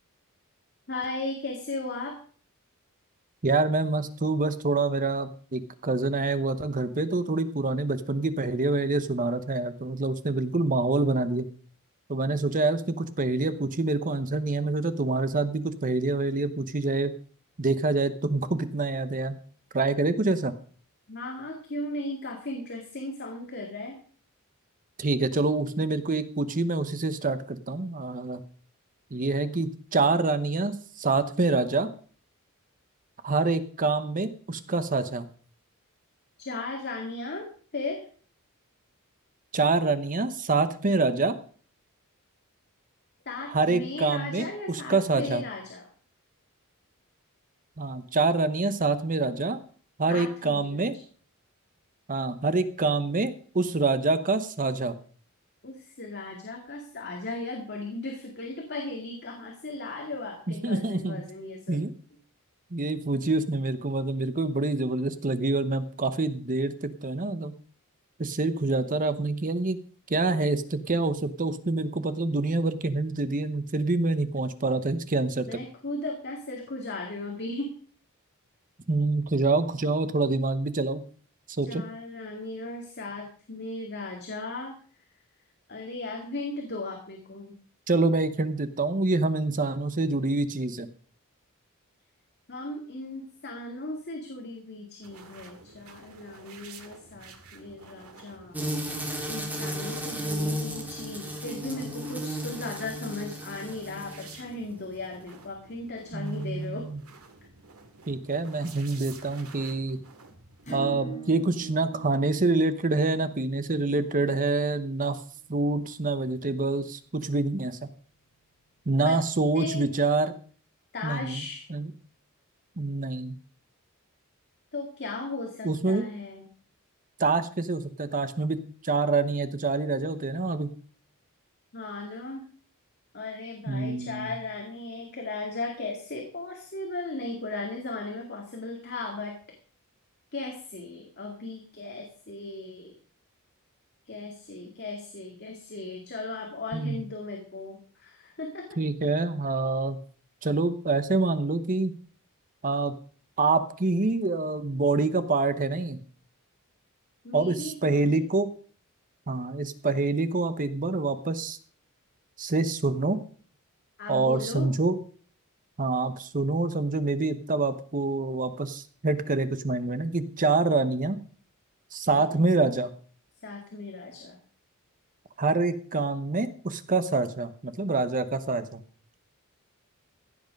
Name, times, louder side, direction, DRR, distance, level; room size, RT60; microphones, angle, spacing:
voice 1, 0.9-2.2 21.1-24.0 36.5-37.5 37.7-38.0 43.3-45.9 50.1-50.9 55.6-61.8 75.5-77.7 81.7-84.8 85.7-87.5 92.5-98.6 99.3-106.9 119.0-119.2 119.5-119.9 120.9-121.6 124.7-126.5 131.7-132.5 133.1-139.4 140.3-142.9 144.1-148.8 157.2-158.2 164.0-164.7 172.1-172.4 173.4-174.4, left 2 dB, 50° left, 1 dB, 2.2 m, -36 dB
voice 2, 3.4-11.4 12.1-17.1 17.6-19.4 19.7-20.5 25.0-28.4 29.1-31.9 33.2-35.3 39.5-41.4 43.5-45.4 47.8-49.6 50.0-50.9 52.1-55.0 60.5-61.2 61.7-61.9 62.7-67.5 68.2-69.8 70.1-75.6 78.9-81.0 81.6-81.8 87.9-90.9 106.1-107.0 108.1-110.0 110.7-115.2 115.5-117.8 118.9-120.3 121.0-121.4 121.7-121.9 122.8-123.4 125.6-126.1 127.2-130.7 133.7-134.3 146.7-147.0 148.8-150.0 150.4-151.9 152.6-152.9 153.4-156.0 157.3-158.5 159.3-161.6 162.4-163.2 164.1-165.0 165.8-171.2 171.9-172.9 175.4-178.8, right 3 dB, 40° right, 12 dB, 0.9 m, -26 dB
sound 1, 95.0-110.8, right 4 dB, 80° right, 2.2 m, -51 dB
sound 2, 98.5-104.5, right 1 dB, 10° right, 2.6 m, -34 dB
Acoustic guitar / Strum, 110.6-115.9, right 6 dB, 35° left, 4.9 m, -43 dB
16.0 x 7.9 x 5.3 m, 0.43 s
head